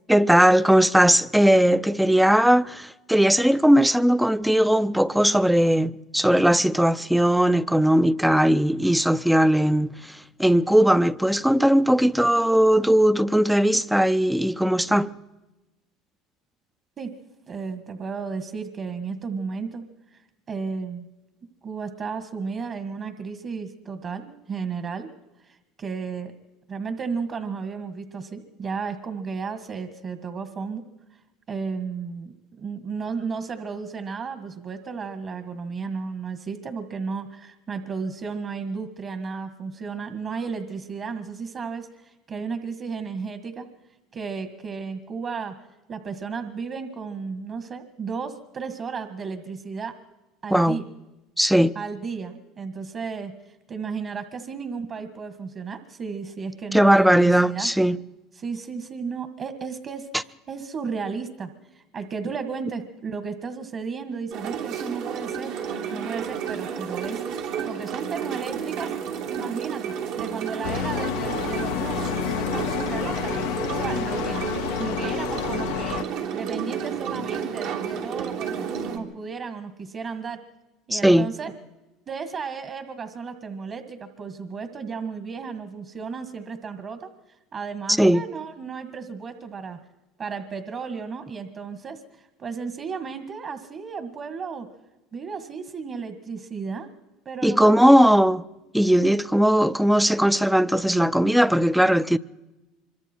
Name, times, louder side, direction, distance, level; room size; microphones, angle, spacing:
voice 1, 0.1-15.1 50.5-50.8 51.4-51.8 56.7-58.0 80.9-81.3 87.9-88.2 97.4-98.4 98.7-102.2, equal, 5° right, 0.6 m, -19 dB
voice 2, 17.5-19.8 20.5-21.1 21.6-25.1 25.4-26.3 26.7-30.8 31.5-43.7 44.1-45.6 45.9-49.9 50.4-50.9 51.8-57.7 58.4-65.6 65.9-67.2 67.6-68.9 69.2-80.4 80.9-81.5 82.1-87.1 87.5-89.8 90.2-94.7 95.1-96.9 97.3-98.0, right 5 dB, 40° right, 1.8 m, -34 dB
sound 1, 64.3-79.0, right 7 dB, 70° right, 3.0 m, -31 dB
sound 2, 70.6-76.0, left 13 dB, 75° left, 0.6 m, -29 dB
25.0 x 23.5 x 4.6 m
supercardioid pair, 105°, 0 cm